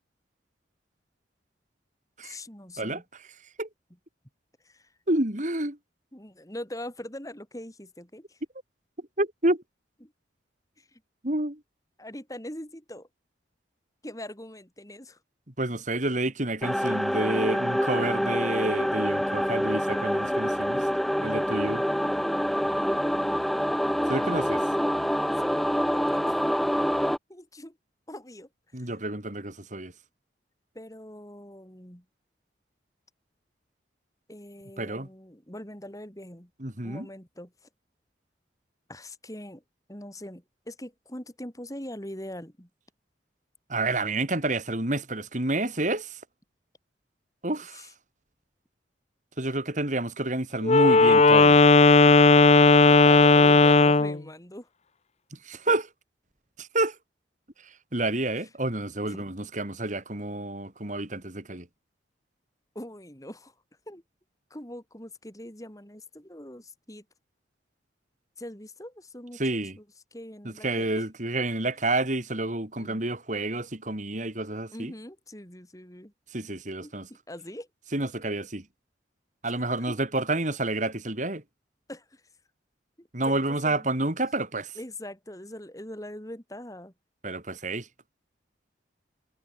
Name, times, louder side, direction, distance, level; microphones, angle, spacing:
voice 1, 2.2-3.0 4.6-4.9 6.1-8.4 10.0-10.1 10.8-11.0 12.0-13.1 14.0-15.2 24.2-24.8 25.4-25.6 25.9-26.4 27.3-27.8 28.1-28.5 28.7-28.9 30.7-32.0 34.3-36.5 36.8-37.5 38.9-39.6 39.9-42.7 47.4-47.9 52.9-54.7 58.4-58.5 59.0-59.2 62.7-63.5 63.9-64.0 64.5-67.0 68.4-69.4 69.8-69.9 70.1-71.1 72.8-73.0 74.7-76.1 76.8-76.9 77.3-77.7 79.9-80.0 81.9-82.2 83.0-83.9 84.8-86.9, left 1 dB, 20° left, 4.2 m, -42 dB
voice 2, 2.8-3.3 3.6-3.7 5.1-5.8 9.2-9.6 11.2-11.6 15.6-20.8 21.2-21.8 24.1-24.6 28.7-29.9 34.8-35.1 36.6-37.1 43.7-46.2 47.4-47.9 49.4-51.6 55.3-55.9 56.6-57.0 57.9-61.7 69.4-69.8 70.4-74.9 76.3-77.1 77.9-78.6 79.4-81.4 83.1-84.7 87.2-87.9, right 2 dB, 40° right, 3.1 m, -29 dB
sound 1, 16.6-27.2, equal, ahead, 0.4 m, -26 dB
Wind instrument woodwind instrument, 50.6-54.2, left 3 dB, 35° left, 0.8 m, -16 dB
head